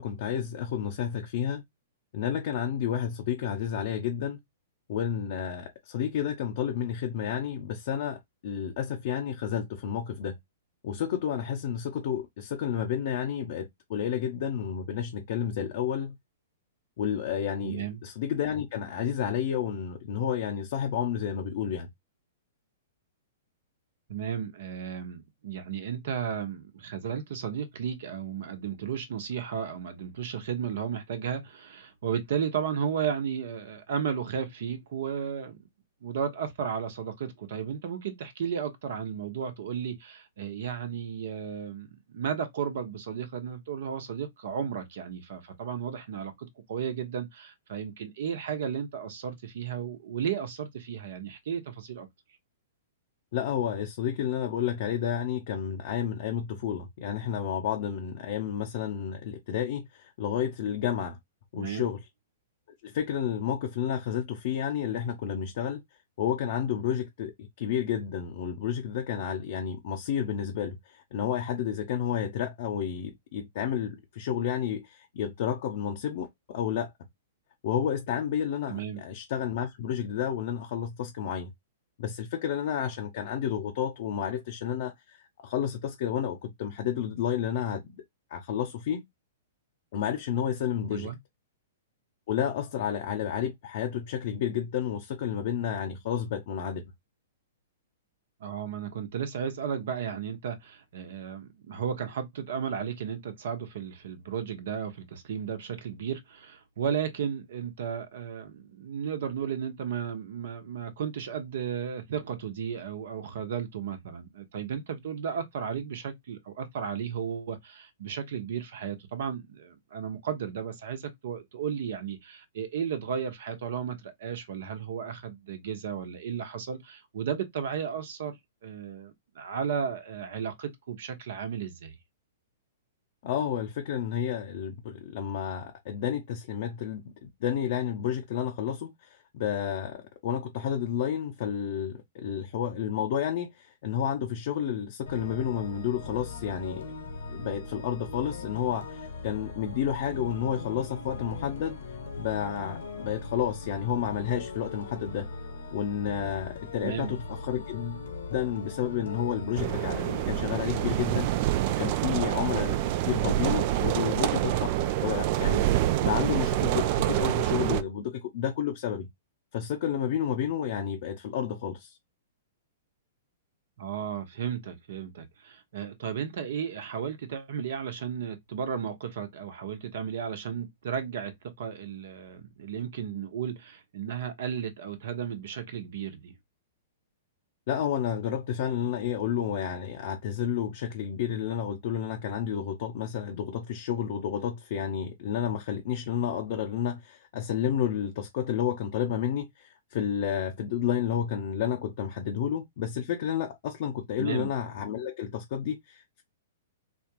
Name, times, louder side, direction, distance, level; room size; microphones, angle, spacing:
voice 1, 0.0-1.6 2.1-4.4 4.9-10.4 10.8-16.1 17.0-21.9 53.3-61.2 61.5-62.0 62.8-65.8 66.2-76.9 77.6-81.5 82.0-87.9 88.3-89.0 89.9-91.1 92.3-96.8 133.2-146.8 147.3-151.8 152.2-155.3 155.7-158.0 158.3-165.6 166.0-169.1 169.5-172.0 187.7-206.2, left 9 dB, 55° left, 0.7 m, -31 dB
voice 2, 17.6-18.0 24.1-35.6 36.0-52.1 61.6-61.9 78.7-79.0 90.9-91.2 98.4-131.9 156.8-157.1 173.8-181.3 181.6-186.3 204.2-204.5, right 7 dB, 65° right, 1.0 m, -34 dB
sound 1, 145.1-161.1, left 4 dB, 75° left, 1.1 m, -40 dB
sound 2, 159.6-167.8, right 14 dB, 45° right, 0.4 m, -26 dB
4.2 x 2.4 x 2.9 m
hypercardioid pair, 115°, 0 cm